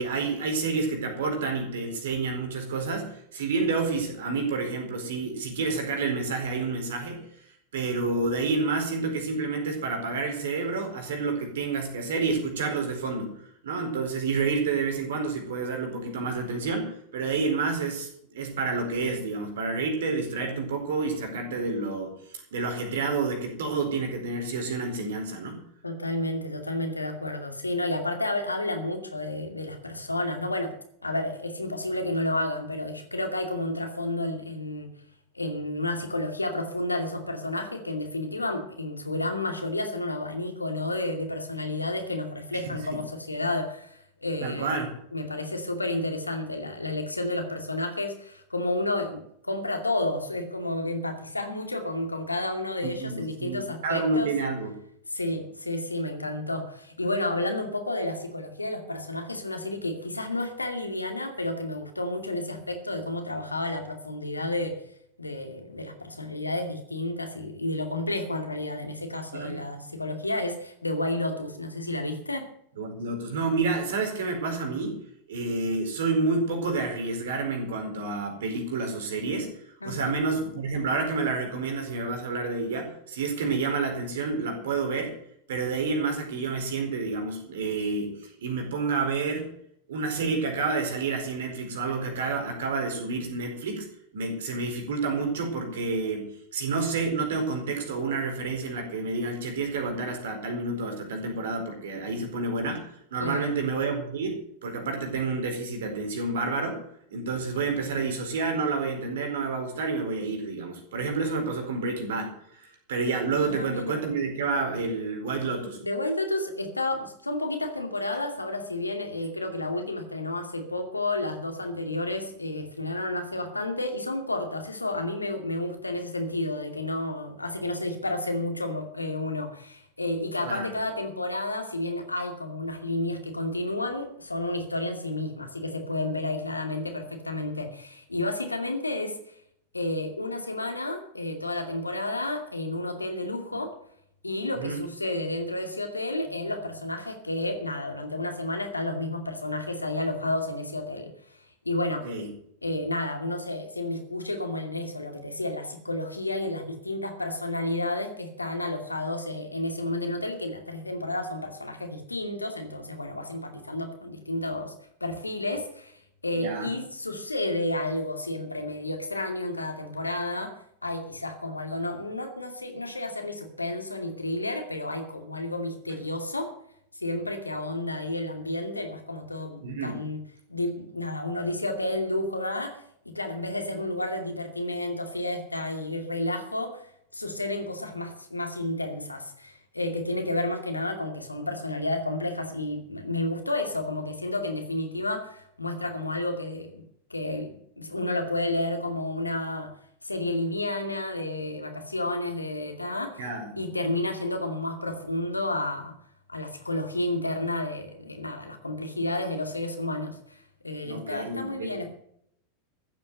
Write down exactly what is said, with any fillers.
Hay, hay series que te aportan y te enseñan muchas cosas. Si bien The Office, a mí, por ejemplo, sí, si quieres sacarle el mensaje, hay un mensaje. Pero de ahí en más siento que simplemente es para apagar el cerebro, hacer lo que tengas que hacer y escucharlos de fondo, ¿no? Entonces, y reírte de vez en cuando si puedes darle un poquito más de atención. Pero de ahí en más es, es para lo que es, digamos, para reírte, distraerte un poco y sacarte de lo, de lo ajetreado, de que todo tiene que tener sí o sí una enseñanza, ¿no? Totalmente, totalmente de acuerdo. Sí, no, y aparte hablan mucho de, de las personas, ¿no? Bueno, a ver, es imposible que no lo hagan, pero yo creo que hay como un trasfondo en, en, en una psicología profunda de esos personajes que en definitiva, en su gran mayoría, son un abanico, ¿no? de, de personalidades que nos reflejan sí, como sociedad. Eh, Tal cual. Me parece súper interesante la, la elección de los personajes, como uno compra a todos, es como que empatizás mucho con, con cada uno de ellos en distintos aspectos. Cada uno tiene algo. Sí, sí, sí, me encantó. Y bueno, hablando un poco de la psicología de los personajes, una serie que quizás no es tan liviana, pero que me gustó mucho en ese aspecto de cómo trabajaba la profundidad de, de, de las personalidades distintas y, y de lo complejo en realidad, en ese caso de la psicología, es The White Lotus. No sé si la viste. The White Lotus. No, mira, ¿sabes qué me pasa a mí? Eh, soy muy poco de arriesgarme en cuanto a películas o series. O sea, menos, por ejemplo, ahora que me la recomiendas y me vas a hablar de ella, si es que me llama la atención, la puedo ver, pero de ahí en más a que yo me siente, digamos, eh, y me ponga a ver una serie que acaba de salir así en Netflix o algo que acaba, acaba de subir Netflix, me, se me dificulta mucho porque si no sé, no tengo contexto o una referencia en la que me digan, che, tienes que aguantar hasta tal minuto, hasta tal temporada porque ahí se pone buena, normalmente me voy a aburrir porque aparte tengo un déficit de atención bárbaro. Entonces voy a empezar a disociar, no la voy a entender, no me va a gustar y me voy a ir, digamos. Por ejemplo, eso me pasó con Breaking Bad. Pero ya, luego te cuento, cuéntame de qué va el White Lotus. The White Lotus está, son poquitas temporadas, ahora si bien eh, creo que la última estrenó hace poco, las dos anteriores eh, estrenaron hace bastante y son cortas. Eso a mí me, me gusta en ese sentido, de que no hace que no se disperse mucho eh, uno. Eh, y que aparte cada temporada, si bien hay como unas líneas que continúan, son una historia en sí misma, así que se pueden ver aisladamente perfectamente. Y básicamente es eh, una semana, eh, toda la temporada, en un hotel de lujo, y lo que mm. sucede dentro de ese hotel es los personajes que, nada, durante una semana están los mismos personajes ahí alojados en ese hotel. Y bueno, okay. eh, nada, uno se, se inmiscuye como en eso, lo que te decía, la psicología y las distintas personalidades que están alojados en, en ese momento en hotel, que en las tres temporadas son personajes distintos, entonces bueno, vas empatizando con distintos perfiles, eh, yeah. y sucede algo siempre medio extraño en cada temporada, hay quizás como algo, no, no, no, sé, no llega a ser ni suspenso ni thriller, pero hay como algo misterioso, siempre que ahonda ahí el ambiente, no es como todo mm. tan... De, nada, uno dice hotel, lujo, ¿verdad? Y claro, en vez de ser un lugar de divertimento, fiesta y relajo, suceden cosas más, más intensas, eh, que tiene que ver más que nada con que son personalidades complejas y me gustó eso, como que siento que en definitiva muestra como algo que, que uno lo puede leer como una serie liviana de vacaciones, de, de tal, yeah. y termina yendo como más profundo a, a la psicología interna de, de nada, las complejidades de los seres humanos. Eh, okay, está muy bien.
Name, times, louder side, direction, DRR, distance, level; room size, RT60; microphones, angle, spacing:
voice 1, 0.0-7.2 7.7-22.1 22.5-25.6 42.9-43.0 44.4-44.9 53.0-54.7 69.3-69.5 72.8-75.0 75.3-79.6 79.8-85.1 85.5-88.1 88.4-89.5 89.9-93.9 94.1-102.8 103.1-106.8 107.1-115.8 130.4-130.7 144.5-144.8 152.0-152.3 166.3-166.7 179.6-179.9 203.2-203.5 210.8-211.7, right 4 dB, 60° right, 4 dB, 4.5 m, -29 dB
voice 2, 25.8-30.7 31.0-34.9 35.3-44.8 45.1-54.3 55.1-64.7 65.2-72.5 79.8-80.1 103.2-103.6 113.4-114.0 115.8-139.2 139.7-143.7 144.2-151.1 151.6-152.0 152.6-164.7 165.0-170.5 170.8-176.5 176.9-180.2 180.5-182.8 183.0-196.8 197.1-199.7 200.0-203.3 203.6-205.9 206.3-211.9, left 2 dB, 80° left, 5 dB, 2.4 m, -31 dB
14.5 x 8.9 x 7.8 m, 0.70 s
figure-of-eight pair, 90°, 0 cm